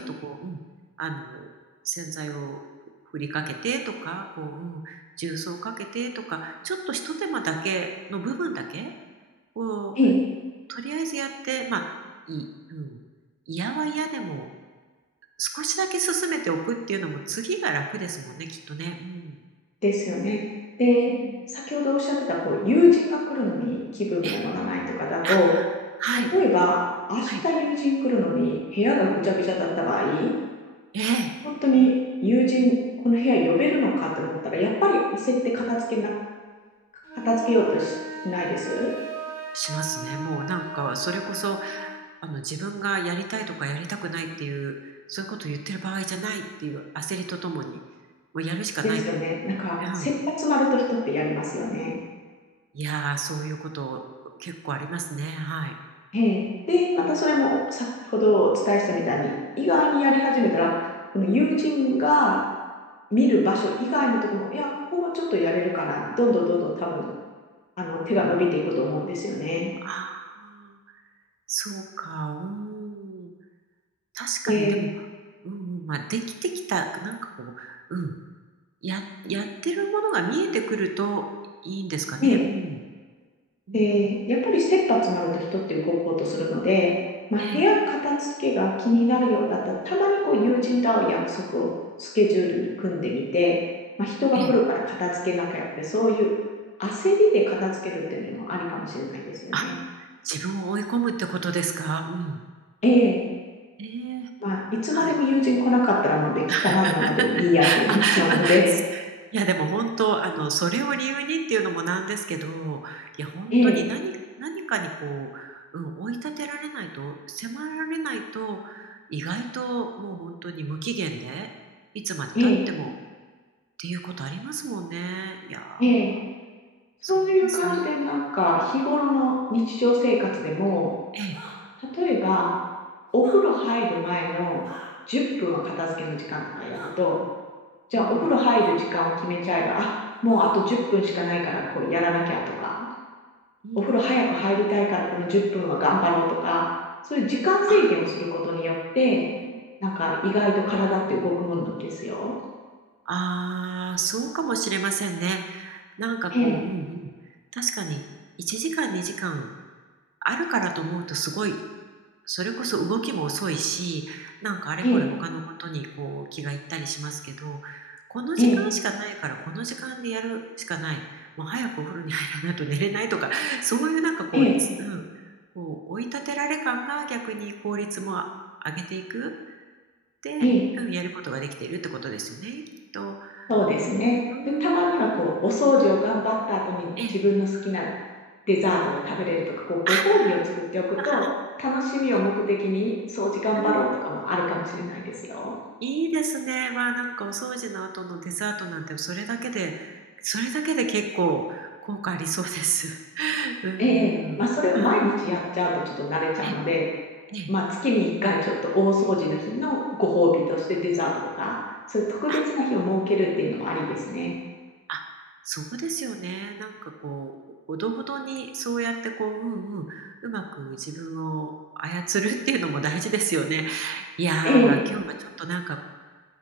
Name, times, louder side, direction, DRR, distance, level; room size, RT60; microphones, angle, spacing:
voice 1, 0.2-0.6 1.0-1.5 1.8-2.6 3.1-8.9 9.6-9.9 10.7-12.0 12.3-13.0 13.5-14.5 15.4-19.4 21.1-21.4 24.2-24.4 25.2-25.7 26.0-26.3 27.3-27.4 30.9-31.3 39.5-47.8 48.3-49.0 49.8-50.1 52.7-54.0 54.4-55.7 57.0-57.2 69.8-70.8 71.5-73.3 74.1-74.9 75.4-78.1 78.8-81.3 81.6-82.8 83.7-84.0 87.4-87.6 94.3-94.5 99.5-99.9 100.2-102.4 103.8-104.3 104.9-105.1 106.5-108.6 108.9-109.0 109.3-121.5 121.9-122.9 123.8-125.8 127.0-127.1 127.4-127.9 128.6-128.7 131.1-131.4 137.9-138.3 143.6-144.1 147.7-148.0 149.4-149.6 153.1-157.1 157.5-158.0 158.4-159.5 160.2-161.6 162.3-174.5 174.8-175.0 175.6-178.3 178.6-179.3 180.2-180.5 180.8-182.6 182.9-183.5 184.3-185.1 187.0-187.2 189.9-190.4 190.8-191.3 192.1-192.2 193.6-193.8 195.8-204.4 204.7-204.9 206.4-206.6 207.3-207.5 212.3-212.4 214.9-215.0 215.5-217.4 217.7-225.8, right 5 dB, 60° right, 7 dB, 0.3 m, -29 dB
voice 2, 19.8-20.4 20.8-21.1 21.5-25.5 26.3-26.8 27.1-30.3 31.6-31.9 32.2-32.7 33.0-36.1 37.2-37.9 38.2-38.9 48.8-50.1 50.4-52.0 56.1-60.7 61.1-62.4 63.1-67.1 67.8-69.7 74.5-74.8 82.2-82.4 83.7-86.9 87.3-91.7 92.0-93.6 94.0-96.3 96.8-99.7 102.8-103.3 104.4-108.7 113.5-113.8 122.3-122.7 125.8-126.1 127.1-130.9 131.8-132.5 133.1-134.6 135.1-137.2 137.9-139.9 140.2-142.9 143.8-146.7 147.1-149.2 149.8-152.3 156.3-156.6 164.8-165.1 168.4-168.6 174.3-174.6 180.4-180.7 183.5-187.9 188.5-191.3 191.6-195.6 203.8-206.9 207.5-211.6 211.9-214.3 224.4-224.8, left 1 dB, 30° left, -1 dB, 0.6 m, -23 dB
sound 1, 37.0-42.0, right 2 dB, 10° right, 0.5 m, -36 dB
sound 2, 131.3-131.6 133.1-133.4 134.6-134.9 136.7-136.9 138.5-138.7 140.3-140.7, right 2 dB, 85° right, 0.7 m, -40 dB
3.7 x 2.9 x 3.5 m, 1.4 s
head